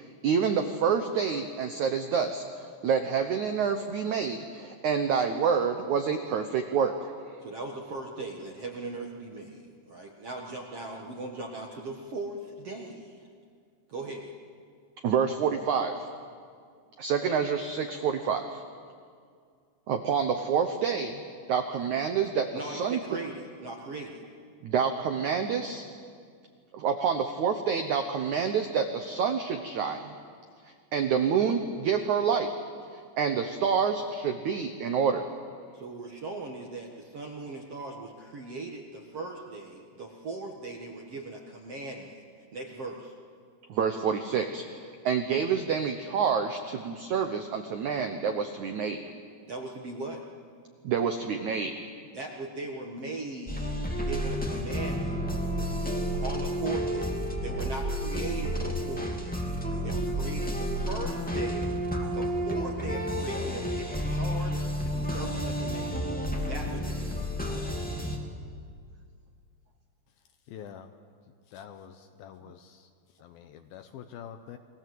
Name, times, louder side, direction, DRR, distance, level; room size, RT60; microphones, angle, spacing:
voice 1, 0.2-7.4 15.0-16.1 17.0-18.6 19.9-21.2 21.5-23.0 24.6-25.8 26.7-30.2 30.6-32.5 32.9-35.2 43.7-49.0 50.8-51.7, right 6 dB, 80° right, 6 dB, 1.7 m, -28 dB
voice 2, 7.4-13.3 13.9-14.3 22.5-24.2 35.7-42.2 42.5-43.1 49.5-50.2 52.1-55.2 56.2-59.5 59.8-61.8 62.1-64.5 64.8-66.0 66.5-67.4, right 3 dB, 55° right, 1 dB, 1.7 m, -39 dB
sound 1, 53.5-68.2, equal, 10° left, 0.5 m, -31 dB
voice 3, 70.5-70.9 71.5-72.9 73.2-74.6, left 9 dB, 75° left, 8 dB, 2.4 m, -46 dB
29.5 x 21.5 x 7.8 m, 2.1 s
omnidirectional pair, 5.0 m